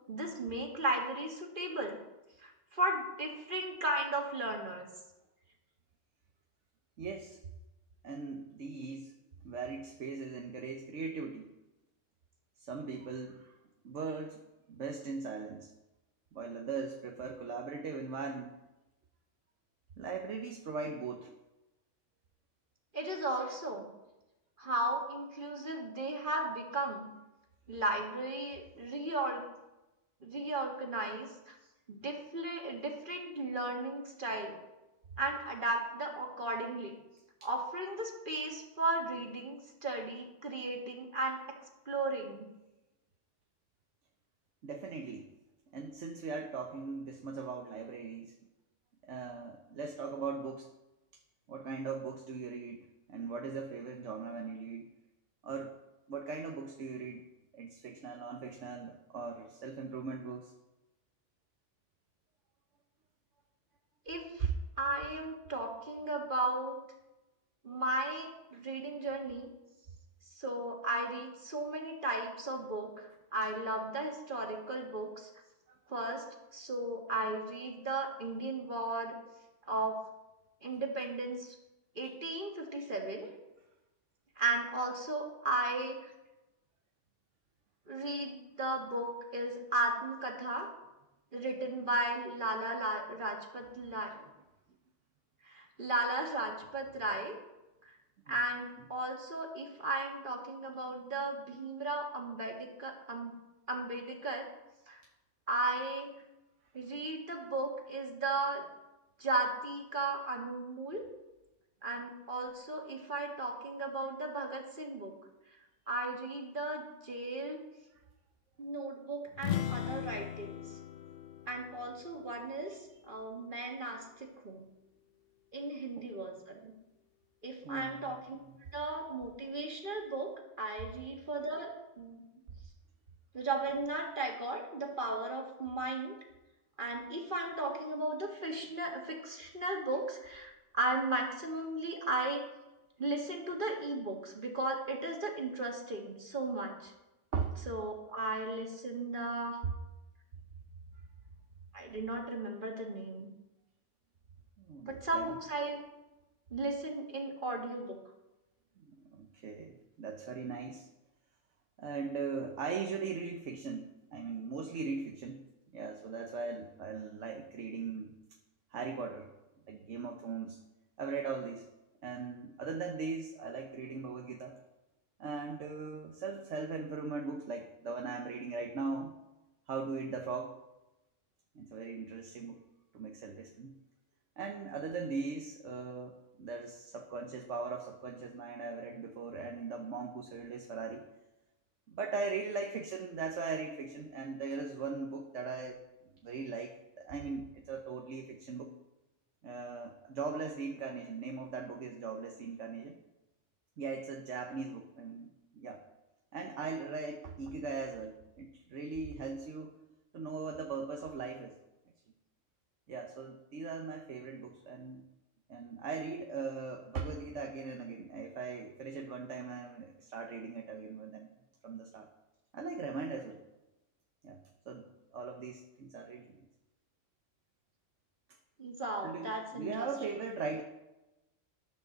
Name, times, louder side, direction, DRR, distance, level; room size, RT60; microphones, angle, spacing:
voice 1, 0.1-2.0 2.4-4.9 22.9-23.9 24.6-27.1 27.7-29.4 30.2-31.5 31.9-34.6 35.2-37.0 37.4-41.4 41.9-42.5 64.1-64.5 64.8-66.8 67.6-69.5 70.4-75.3 75.9-76.2 76.5-79.1 79.7-80.0 80.6-81.6 82.0-83.3 84.4-86.1 87.9-90.7 91.3-94.3 95.4-97.4 97.9-98.0 98.3-103.3 103.7-104.5 104.9-105.0 105.5-106.1 106.7-108.6 109.2-111.0 111.8-115.1 115.9-117.6 118.6-120.6 121.5-124.7 125.5-126.7 127.4-128.4 128.7-132.2 133.3-136.1 136.8-142.4 143.0-146.9 147.7-149.6 151.7-153.3 154.9-155.8 156.5-158.0 228.6-229.9, right 2 dB, 45° right, 1 dB, 2.1 m, -36 dB
voice 2, 7.0-7.4 8.0-9.2 9.4-11.5 12.6-13.6 13.8-15.7 16.3-18.6 20.0-21.3 44.6-45.3 45.7-48.3 49.0-50.7 51.5-54.9 55.4-55.7 56.1-57.2 57.5-60.5 64.4-64.5 75.7-75.8 93.8-94.0 98.3-98.4 117.9-118.0 126.0-126.1 127.6-128.6 147.3-147.6 154.6-155.4 158.8-160.9 161.8-165.4 165.7-168.1 168.7-169.3 169.7-170.6 171.0-171.7 172.0-174.6 175.2-179.1 179.7-180.6 181.5-182.6 182.9-183.7 184.4-191.0 191.9-198.7 199.4-203.0 203.8-205.8 206.3-209.7 210.1-211.6 212.9-215.1 215.5-221.3 221.6-222.1 222.5-223.4 224.2-226.5 229.0-230.6, right 5 dB, 75° right, 3 dB, 1.3 m, -40 dB
sound 1, 119.3-123.1, left 10 dB, 60° left, 0.6 m, -39 dB
14.0 x 11.5 x 4.0 m, 0.99 s
omnidirectional pair, 1.3 m